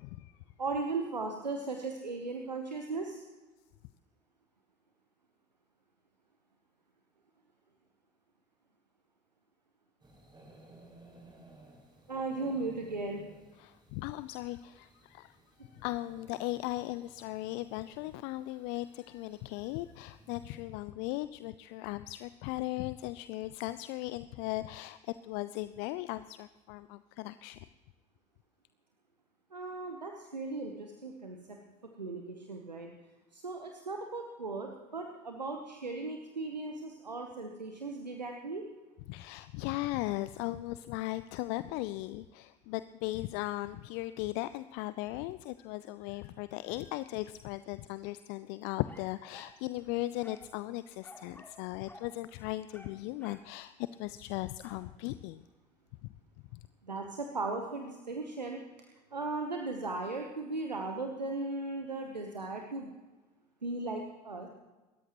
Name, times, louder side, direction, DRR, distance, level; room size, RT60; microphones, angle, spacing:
voice 1, 0.0-0.3 13.6-15.3 15.7-27.6 39.1-53.7 54.0-55.4 56.5-56.6, left 17 dB, 55° left, 14 dB, 0.5 m, -37 dB
voice 2, 0.6-3.2 12.1-13.2 29.5-31.6 32.0-32.9 33.3-38.6 56.8-62.9 63.6-64.5, right 3 dB, 90° right, 3 dB, 1.1 m, -37 dB
sound 1, 10.0-20.6, right 1 dB, 20° right, 5.7 m, -59 dB
sound 2, 48.9-49.6 50.2-50.5 51.0-51.6 51.9-52.1 52.7-53.5 54.6-54.9, left 1 dB, 10° left, 3.9 m, -53 dB
27.5 x 13.5 x 3.1 m, 1.2 s
figure-of-eight pair, 65°, 21 cm